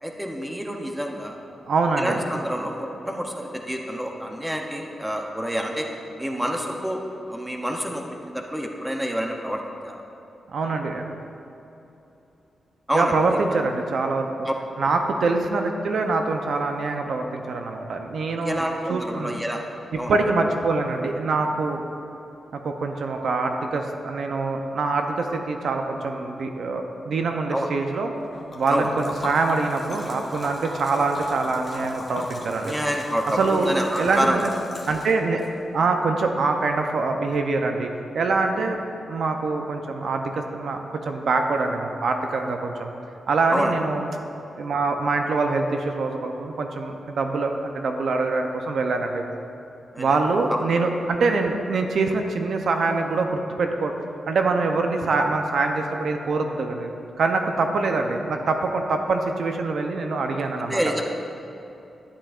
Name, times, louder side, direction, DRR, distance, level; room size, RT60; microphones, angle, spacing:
voice 1, 0.0-1.4 2.0-5.9 6.2-7.0 7.3-8.0 8.3-10.0 12.9-13.1 14.5-14.6 18.4-19.6 20.0-20.1 27.5-27.7 28.7-28.9 32.6-34.4 43.5-43.7 49.9-50.2 50.5-50.6 60.7-61.0, equal, 5° right, 2 dB, 0.6 m, -27 dB
voice 2, 1.6-2.2 10.5-11.0 12.9-14.5 14.8-19.4 19.9-21.8 22.6-28.1 28.5-32.7 33.4-34.4 34.9-35.4 35.7-37.9 38.1-38.8 39.1-40.8 41.1-42.9 43.3-44.1 44.6-49.2 50.0-53.9 54.3-56.9 57.2-60.8, right 3 dB, 60° right, 4 dB, 0.6 m, -24 dB
Liquid, 28.3-35.5, left 2 dB, 30° left, 0.9 m, -38 dB
11.5 x 9.9 x 2.5 m, 2.9 s
wide cardioid pair, 160°, 0 cm